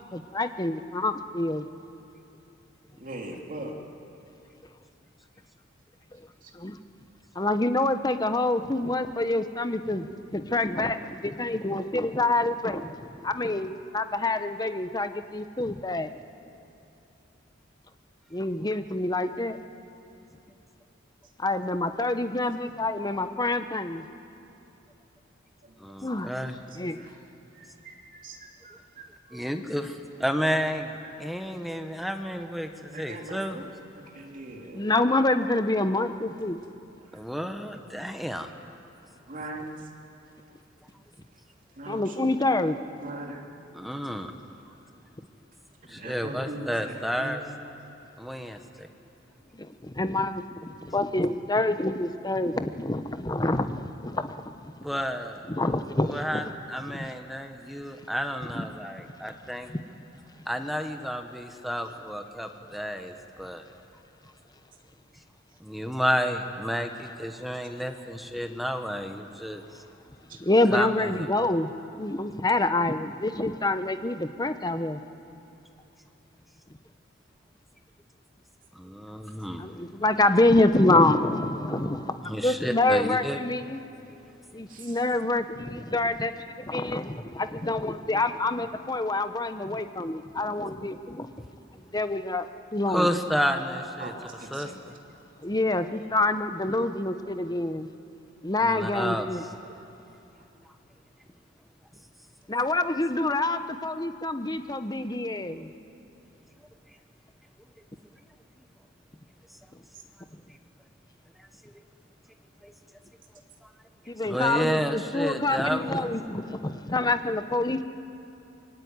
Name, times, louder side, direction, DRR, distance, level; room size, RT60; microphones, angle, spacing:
voice 1, 0.0-1.7 6.5-6.8 7.3-10.1 10.3-16.1 18.3-19.6 21.4-24.0 26.0-26.3 26.8-27.0 34.7-36.6 41.9-42.8 49.5-54.3 55.5-56.4 56.9-57.1 58.5-58.7 59.7-59.8 70.4-75.0 79.6-83.8 84.5-91.3 91.9-93.1 95.4-97.9 98.4-99.4 102.5-105.7 114.1-117.8, left 2 dB, 20° left, 9 dB, 0.9 m, -27 dB
voice 2, 3.0-3.7 27.6-28.0 28.2-28.4 28.6-28.7 29.3-29.5 32.9-33.6 34.1-34.9 39.3-39.7 41.8-42.5 43.0-43.5 45.9-47.4 84.7-84.9 94.0-94.1 94.4-94.8, right 2 dB, 45° right, 0 dB, 3.0 m, -39 dB
voice 3, 25.8-26.6 29.3-33.6 37.1-38.5 43.7-44.3 45.9-47.4 48.2-48.9 54.8-55.4 56.1-59.7 60.5-63.6 65.6-69.6 70.7-71.3 78.7-79.6 82.2-83.4 92.9-94.7 98.6-99.3 111.6-111.7 112.6-112.7 113.6-113.7 114.2-116.0, equal, ahead, 6 dB, 1.1 m, -31 dB
25.0 x 22.0 x 9.6 m, 2.8 s
head